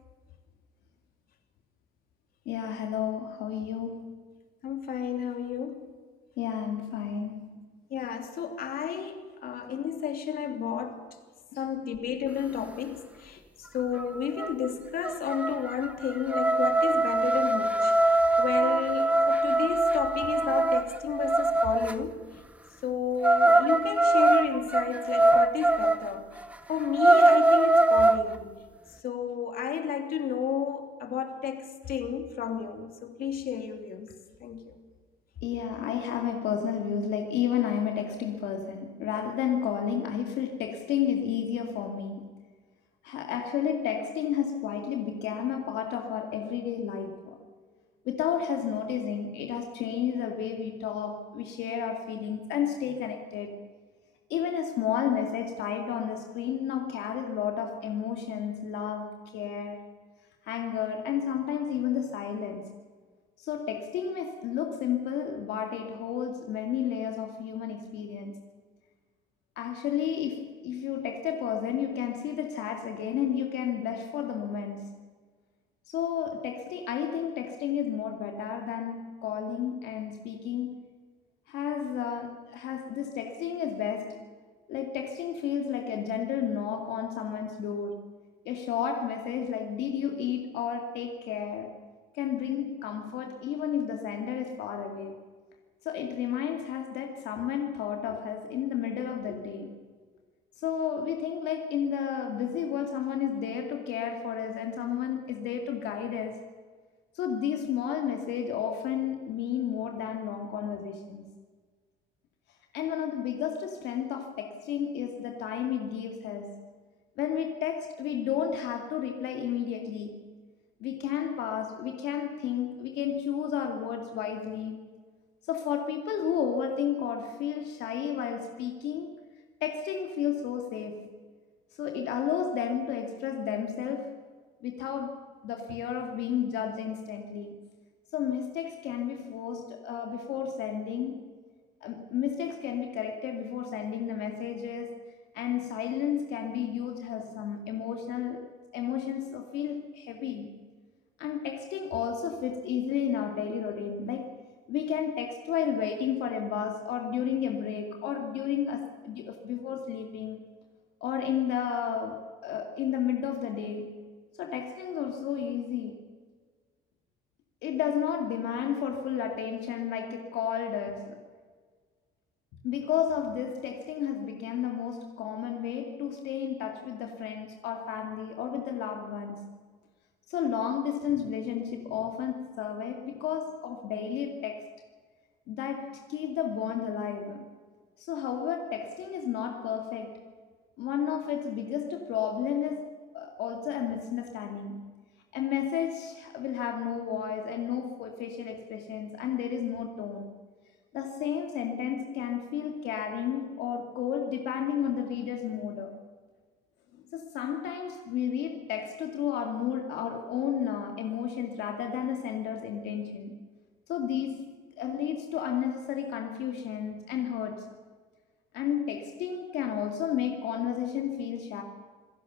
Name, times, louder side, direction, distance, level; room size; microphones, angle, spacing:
voice 1, 2.5-4.2 6.4-7.7 11.5-11.7 35.4-42.3 43.0-47.4 48.0-53.6 54.3-59.9 60.4-62.7 63.4-68.4 69.6-75.0 75.9-80.8 81.5-84.2 84.7-88.1 88.5-91.8 92.1-95.2 95.8-99.8 100.6-106.4 107.1-111.2 112.7-116.7 117.2-120.3 120.8-124.9 125.4-129.2 129.6-131.2 131.8-134.2 134.6-137.6 138.1-141.2 141.8-144.9 145.3-148.4 148.7-150.7 151.2-154.4 154.7-160.4 161.0-164.0 164.4-166.0 167.6-171.2 172.6-179.6 180.3-184.7 185.5-187.5 188.0-190.2 190.8-194.9 195.3-200.3 200.9-206.0 207.1-213.4 213.9-217.7 218.5-221.6, left 9 dB, 85° left, 2.4 m, -32 dB
voice 2, 4.6-5.9 7.9-11.1 11.6-22.2 22.8-26.4 26.7-28.6 29.0-34.1 34.4-34.8, left 8 dB, 60° left, 3.2 m, -32 dB
sound 1, 14.0-14.1 14.4-14.7 15.0-21.9 23.2-26.0 26.4-26.5 26.9-28.2, right 2 dB, 10° right, 1.1 m, -23 dB
27.5 x 17.0 x 7.0 m
cardioid pair, 110°, 17 cm